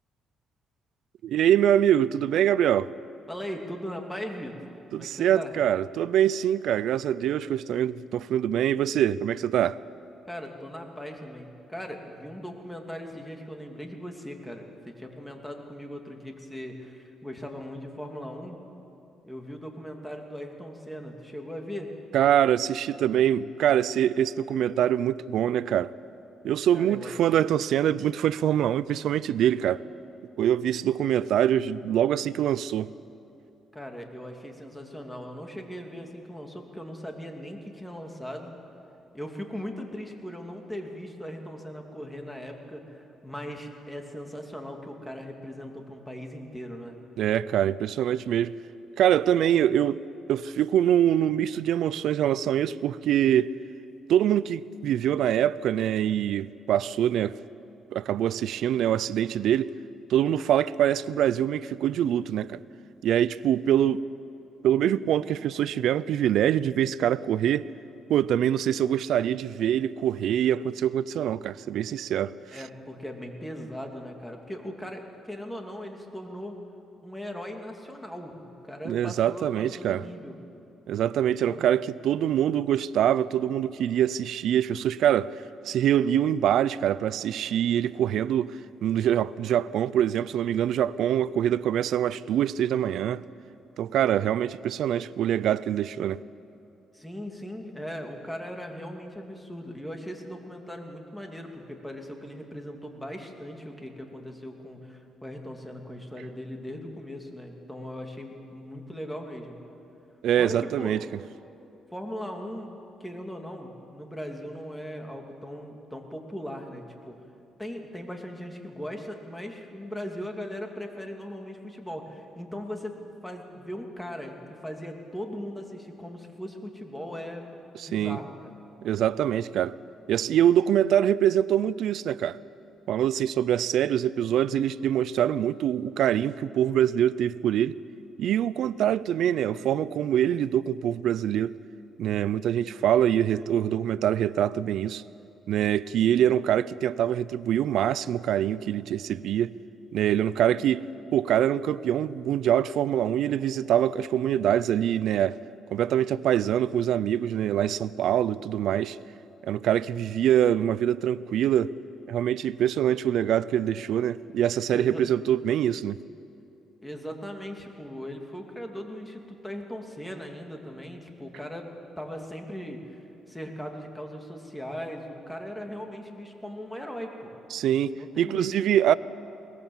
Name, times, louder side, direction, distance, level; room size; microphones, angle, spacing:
voice 1, 1.2-2.9 4.9-9.8 22.1-25.9 26.4-29.8 30.4-32.9 47.2-48.5 49.0-50.0 50.3-53.5 54.1-57.4 57.9-59.7 60.1-62.6 63.0-64.0 64.6-67.7 68.1-72.3 78.8-80.0 80.9-85.4 85.6-93.2 93.8-96.2 110.2-111.0 127.7-128.2 128.8-129.8 130.1-132.4 132.9-137.8 138.2-141.5 142.0-145.0 145.5-149.5 149.9-155.4 155.7-159.0 159.4-161.7 162.1-166.0 177.5-178.9, right 10 dB, 75° right, 0.5 m, -24 dB
voice 2, 3.3-4.5 4.9-5.5 10.3-18.6 19.2-21.9 26.7-27.1 33.7-38.5 39.1-47.0 72.5-76.6 77.0-80.4 81.2-81.6 96.9-109.5 110.4-111.0 111.9-112.7 113.0-117.2 117.6-127.5 127.9-128.5 164.7-165.0 166.8-171.7 172.0-173.0 173.3-177.3 178.0-178.5, equal, 5° left, 2.7 m, -39 dB
22.0 x 19.5 x 7.2 m
cardioid pair, 90°, 0 cm